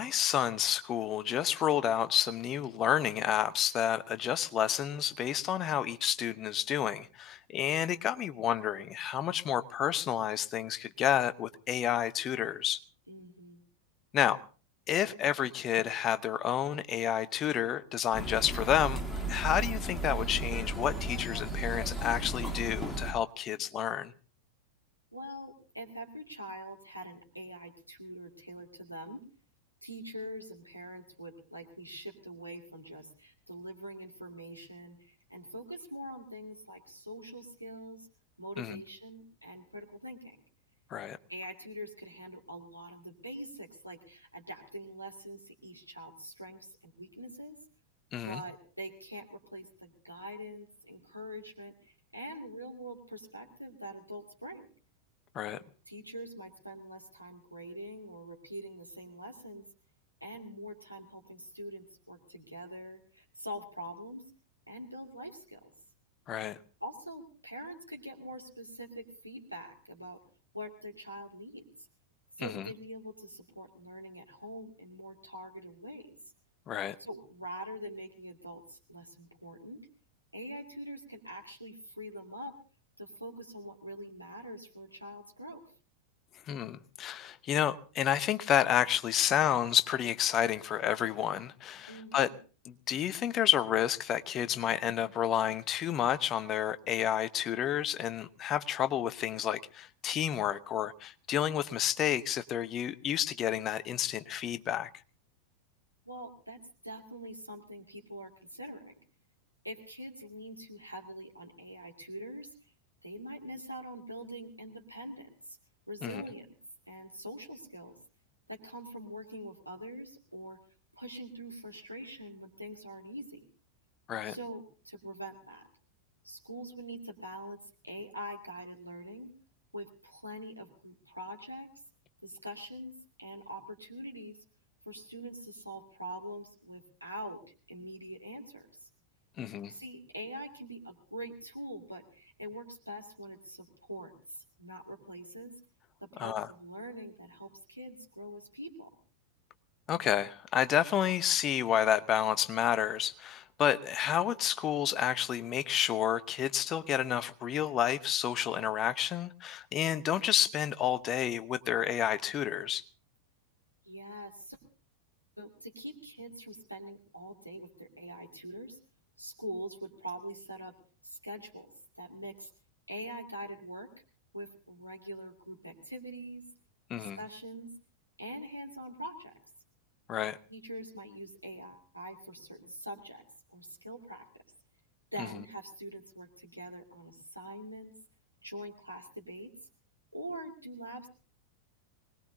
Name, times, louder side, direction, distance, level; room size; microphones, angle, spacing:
voice 1, 0.0-12.8 14.1-14.4 14.9-19.0 19.3-24.1 38.6-38.8 40.9-41.2 48.1-48.4 55.3-55.6 66.3-66.6 72.4-72.7 76.7-76.9 86.5-92.3 92.7-104.9 116.0-116.2 124.1-124.4 139.4-139.7 146.2-146.5 149.9-162.8 176.9-177.2 180.1-180.4 185.2-185.3, left 10 dB, 30° left, 0.8 m, -30 dB
voice 2, 13.1-13.6 25.1-29.2 29.8-38.1 38.4-40.4 41.3-47.6 48.2-54.7 55.5-59.6 60.2-64.2 64.7-65.6 66.8-70.2 70.5-71.6 72.4-76.1 77.0-79.8 80.3-82.5 83.0-85.6 91.9-92.4 106.1-108.9 109.6-112.5 113.0-115.6 115.9-116.5 116.9-117.9 118.5-120.6 121.0-123.4 124.2-125.6 126.2-127.6 127.8-129.3 129.7-131.7 132.2-132.9 133.2-134.4 134.9-137.4 137.7-138.9 139.7-145.5 146.0-148.9 163.8-164.6 165.4-168.8 169.2-170.7 171.0-171.7 172.0-172.5 172.9-173.9 174.3-176.4 176.9-177.7 178.2-179.3 180.5-183.2 183.5-184.2 185.1-187.9 188.4-189.5 190.1-191.1, equal, 90° right, 2.6 m, -44 dB
Chinatown with Seagulls (RT), 18.1-23.1, right 2 dB, 5° left, 2.1 m, -35 dB
24.0 x 20.0 x 2.8 m
figure-of-eight pair, 90°, 0 cm